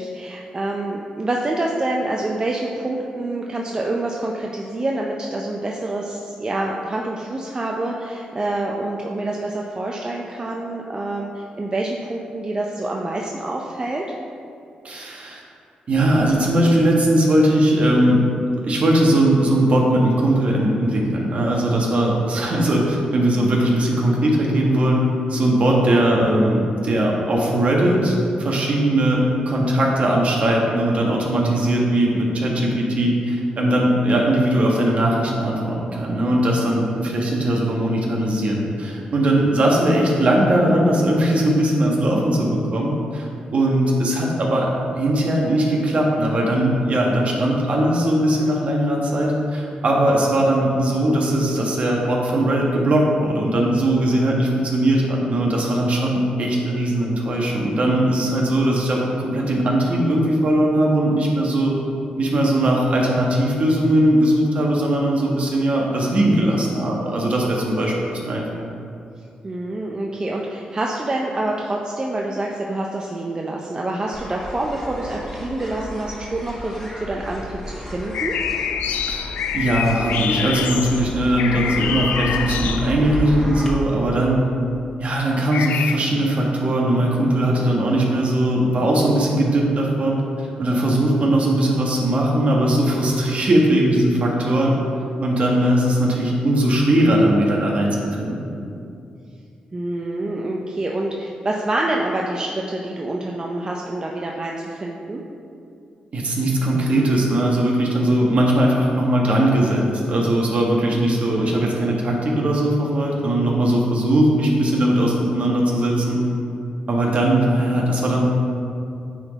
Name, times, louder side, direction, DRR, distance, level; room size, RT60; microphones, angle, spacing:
voice 1, 0.0-14.0 69.4-78.3 99.7-105.2, right 2 dB, 30° right, -1 dB, 0.6 m, -26 dB
voice 2, 14.8-15.4 15.9-18.2 18.6-25.0 25.3-44.7 45.0-61.7 62.2-68.4 79.1-84.4 85.0-90.2 90.6-94.8 95.2-98.5 106.1-116.3 116.9-118.2, right 1 dB, 55° right, -2 dB, 1.5 m, -19 dB
sound 1, 74.1-83.7, left 1 dB, 10° left, 1.6 m, -32 dB
sound 2, 78.1-83.2 85.5-85.9, left 8 dB, 90° left, 0.3 m, -26 dB
9.4 x 4.0 x 4.1 m, 2.5 s
cardioid pair, 75°, 3 cm